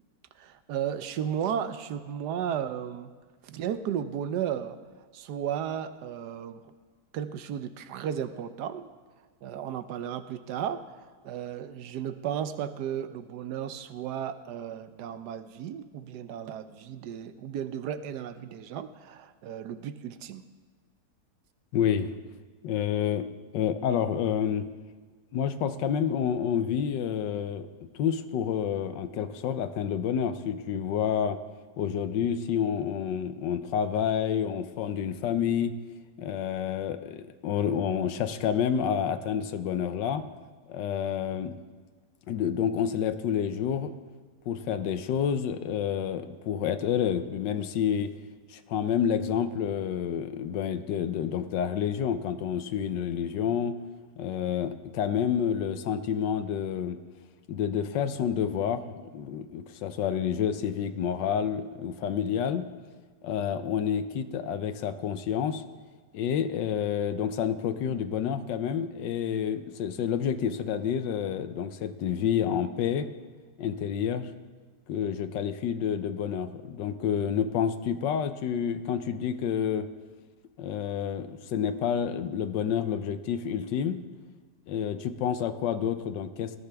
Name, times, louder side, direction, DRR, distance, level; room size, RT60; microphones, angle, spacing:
voice 1, 0.4-3.1 3.4-4.8 5.1-6.7 7.1-8.9 9.4-20.4, right 9 dB, 70° right, 12 dB, 1.2 m, -34 dB
voice 2, 21.7-22.1 22.6-23.2 23.5-24.6 25.3-27.7 27.9-31.4 31.8-35.8 36.2-40.2 40.7-41.5 42.3-43.9 44.5-48.1 48.5-53.8 54.2-57.0 57.5-62.6 63.2-65.6 66.1-73.1 73.6-74.3 74.9-79.9 80.6-84.0 84.7-86.6, left 8 dB, 80° left, 11 dB, 1.4 m, -29 dB
19.5 x 13.5 x 3.4 m, 1.4 s
omnidirectional pair, 1.9 m